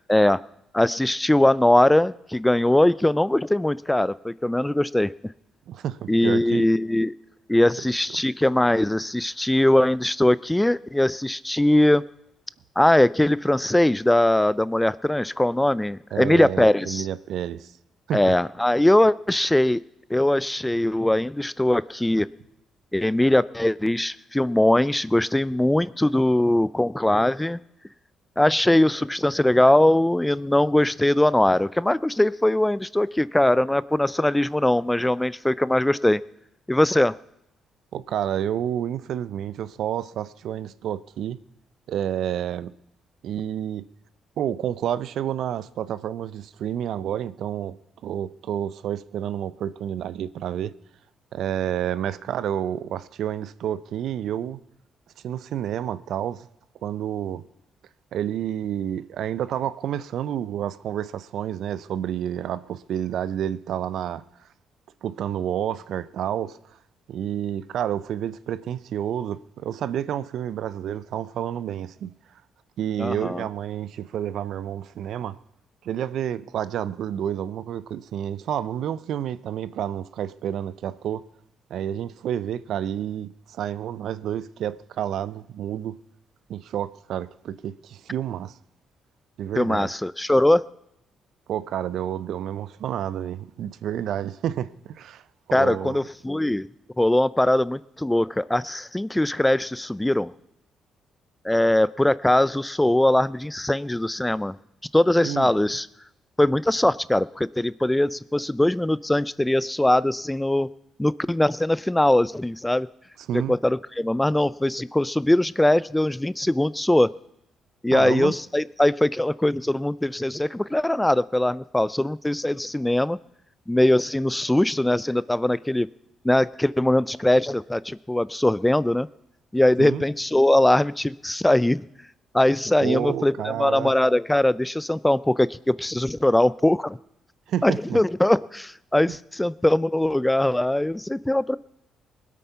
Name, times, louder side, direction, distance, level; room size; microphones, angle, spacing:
voice 1, 0.1-0.4 0.7-5.3 6.1-7.1 7.5-12.0 12.8-17.1 18.1-19.8 20.1-22.3 22.9-27.6 28.4-36.2 36.7-37.1 73.0-73.5 89.6-90.6 95.5-96.7 97.0-100.3 101.4-104.6 104.9-105.9 106.4-110.7 111.0-112.9 113.3-117.1 117.8-123.2 123.7-125.9 126.2-129.1 129.5-131.8 132.3-137.0 137.6-141.6, left 1 dB, 10° left, 0.4 m, -21 dB
voice 2, 5.7-6.6 16.1-17.7 18.1-18.3 37.9-41.4 41.9-42.7 43.2-43.8 44.4-47.8 48.0-50.7 51.3-54.6 55.2-56.5 56.8-57.4 58.1-64.2 65.0-66.8 67.1-72.1 72.8-75.4 75.8-81.2 81.7-86.0 86.5-88.6 89.4-89.9 91.5-95.2 95.5-96.0 105.2-105.5 113.3-113.5 117.9-118.3 129.8-130.0 132.8-133.9 137.5-138.0, right 10 dB, 75° right, 0.6 m, -29 dB
20.0 x 8.5 x 5.7 m
cardioid pair, 90°, 0 cm